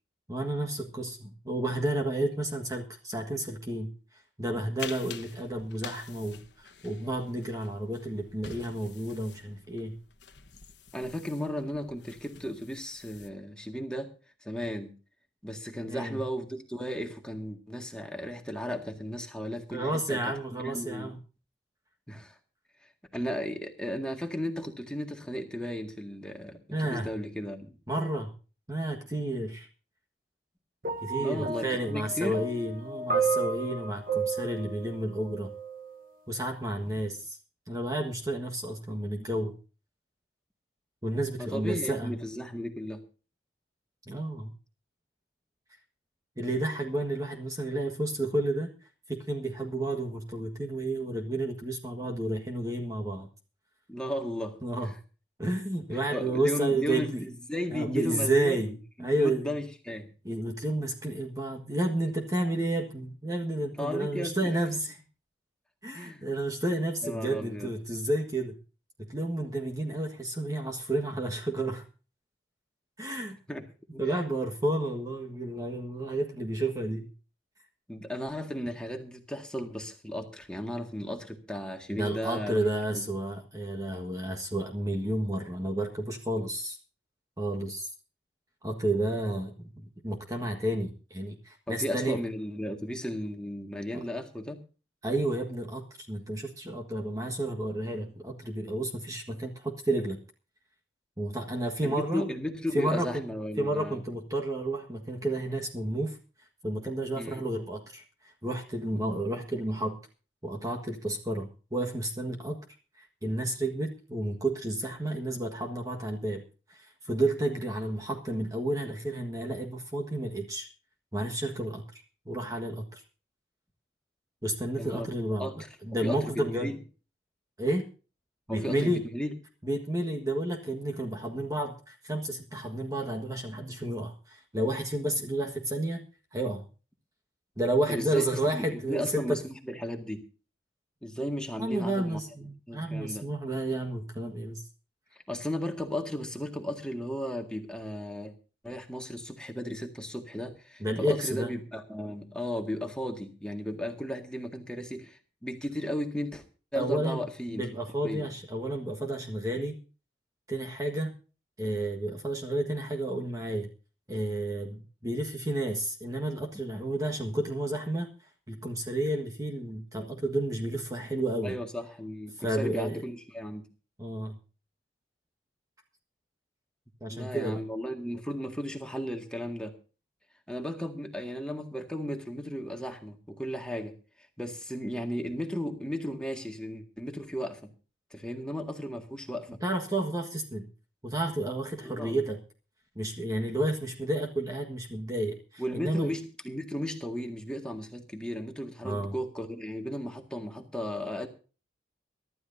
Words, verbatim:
وانا نفس القصة، وبهدلة بقى، يا ريت مثلا سلك ساعتين سالكين، ده بهدلة وقلة أدب وزحمة و... وبنقعد نجري على العربيات اللي بنلاقيها موجودة ومش عارف ايه. انا فاكر مره ان انا كنت ركبت اتوبيس آه، شيبين ده زمان، بس كان زحمه بقى مم. وفضلت واقف، وكان ناس ريحه العرق بتاعت الناس حواليا في كل خلاص حته، يا وكانت عم، خلاص يا مكان. عم. انا انا فاكر ان انت كنت قلت لي ان انت اتخانقت باين في الاتوبيس ده آه، قبل كده. مرة آه كتير. لا كتير والله بتخانق مع بتتخانق كتير. السواقين، اه مع السواقين ومع الكمساري اللي بيلم الأجرة، وساعات مع الناس. أنا بقى قاعد مش طايق نفسي أصلا من الجو، والناس بتبقى فطبيعي يا عم في ملزقة. الزحمه دي كلها. اه. اللي يضحك بقى إن الواحد مثلا يلاقي في وسط كل ده في اتنين بيحبوا بعض ومرتبطين وإيه، وراكبين الأتوبيس مع بعض ورايحين وجايين مع بعض. لا والله. اه. الواحد بيبص عليه اليوم اليوم جاي. ازاي آه، بيجي له بي- مزاج ازاي الموت ده؟ ايوه. مش فاهم. وتلاقيهم ماسكين ايد بعض، يا ابني انت بتعمل ايه، يا ابني يا ابني، ده انت، ده انا حواليك يا مش طايق ابني. نفسي. ده انا مش طايق يا نفسي نهار بجد، انتوا ابيض. انتوا ازاي كده؟ بتلاقيهم مندمجين قوي، تحسهم ايه، عصفورين على شجره. الواحد بقى قرفان والله من الحاجات اللي بيشوفها دي. انا اعرف ان الحاجات دي بتحصل بس في القطر، يعني انا اعرف ان القطر بتاع ده شيرين ده القطر ده بيحصل. أسوأ، يا لهوي، أسوأ مليون مرة، أنا بركبوش خالص خالص. القطر ده مجتمع تاني يعني، هو ناس في اسوأ من تانية. الاتوبيس المليان لاخره ده؟ أيوة يا ابني، القطر أنت ما شفتش القطر؟ هيبقى معايا صورة بوريها لك. القطر بيبقى بص مفيش مكان تحط فيه رجلك. وبتاع- أنا في المترو مرة المترو في بيبقى مرة كنت زحمه في مرة كنت ولا؟ مضطر أروح مكان كده هنا اسمه الموف. فالمكان ده مش بعرف أروح له مم. غير بقطر. رحت الم... رحت المحطة، وقطعت التذكرة، واقف مستني القطر. الناس ركبت، ومن كتر الزحمة الناس بقت حاضنة بعض على الباب. فضلت أجري على المحطة من أولها لآخرها إن ألاقي باب فاضي، ما لقيتش. معرفتش أركب القطر، وراح على القطر، يا واستنيت القطر نهار اللي بعده. قطر، هو ده في قطر الموقف ده بجد. بيتملي؟ إيه؟ هو في قطر بيتملي. بيتملي؟ بيتملي، ده بقول لك يا ابني، كانوا حاضنين بعض خمسة ستة، حاضنين بعض على الباب عشان محدش فيهم يقع. لو واحد فيهم بس ايده لفت ثانية هيقع. ده لو طب واحد ازاي زغزغ اصلا واحد ازاي اصلا ستة. مسموح بالحاجات دي؟ ازاي مش عاملين عم بقى عدد مس... معين من عم الكلام ده؟ مسموح بقى يعمل الكلام ايه بس. اصل انا بركب قطر، بس بركب قطر اللي هو بيبقى رايح مصر الصبح بدري ستة الصبح ده. ده الإكس فالقطر ده ده. بيبقى اه بيبقى فاضي، يعني بيبقى كل واحد ليه مكان كراسي، بالكتير قوي اتنين تلاتة أربعة أولا واقفين بيبقى فاضي حرفيا. عشان أولا بيبقى فاضي عشان غالي. تاني حاجة، آه بيبقى فاضي عشان غالي. تاني حاجة أقول معايا، آه بيلف فيه ناس. إنما القطر العمومي ده عشان من كتر ما هو زحمة، الكمثرية اللي فيه بتاع القطر دول مش بيلفوا حلو قوي. ايوه صح، الكمساري بيعدي فبيبقى كل شويه عندي. اه، عشان لا يا كده عم بقى. والله المفروض المفروض يشوفوا حل للكلام ده. انا بركب، يعني أنا لما بركبه مترو، المترو بيبقى زحمه وكل حاجه، بس يعني المترو المترو ماشي، المترو فيه وقفه، انت فاهم، انما القطر ما فيهوش وقفه. تعرف تقف وتعرف تسند، وتعرف تبقى واخد اه. حريتك. مش يعني اللي واقف مش مضايقك واللي قاعد مش متضايق. والمترو مش انما المترو مش طويل، مش بيقطع مسافات كبيره، المترو بيتحرك اه، جوه القاهره، يعني بين المحطه والمحطه اقل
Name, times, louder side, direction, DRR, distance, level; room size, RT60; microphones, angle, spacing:
voice 1, 0.3-10.0 15.9-16.2 19.7-21.2 26.7-27.1 27.9-28.3 28.7-29.7 31.0-35.5 36.3-37.4 37.7-39.5 41.0-42.1 44.1-44.5 46.4-48.7 49.1-53.3 54.6-54.9 55.4-57.2 57.7-58.8 59.0-59.5 60.2-65.0 65.8-68.6 69.0-71.8 73.0-73.4 74.0-77.1 81.9-86.8 87.4-87.9 88.6-92.2 93.9-94.0 95.0-100.2 101.2-102.3 102.7-103.3 103.6-106.2 106.6-110.0 110.4-112.6 113.0-116.4 116.7-120.7 121.1-121.8 122.2-123.0 124.4-125.5 125.8-126.7 127.6-127.9 128.5-129.0 129.6-136.0 136.3-136.6 137.6-139.4 141.6-144.7 150.8-151.6 156.7-157.2 157.5-159.8 160.5-161.1 161.6-163.7 164.1-168.1 168.5-171.6 172.4-173.0 174.0-174.4 177.0-177.6 189.6-190.7 191.0-192.4 192.9-196.1 198.8-199.1, right 1 dB, 20° right, 2 dB, 1.5 m, -31 dB
Sweeping Floor, 4.8-13.3, left 7 dB, 70° left, 1.2 m, -47 dB
voice 2, 10.9-14.1 14.4-14.9 15.4-20.2 20.5-21.1 22.1-22.4 23.1-27.8 31.2-32.4 41.4-43.0 53.9-54.6 56.1-58.6 59.0-60.1 63.8-64.5 65.9-66.2 67.0-67.7 73.5-73.6 73.9-74.3 77.9-82.6 82.9-83.1 91.7-94.6 101.8-104.0 107.1-107.4 124.8-125.1 125.4-125.7 125.9-126.8 128.5-129.3 137.9-140.3 141.0-142.2 142.7-143.3 145.3-148.3 148.6-156.4 156.7-157.7 158.0-158.3 171.4-173.7 177.1-179.8 180.5-183.9 184.4-187.6 188.1-189.6 191.8-192.2 195.6-201.3, equal, 5° left, 3 dB, 1.9 m, -35 dB
sound 1, 30.8-36.0 36.9-37.0, right 5 dB, 50° right, 1.2 m, -32 dB
24.0 x 12.5 x 2.7 m, 0.35 s
head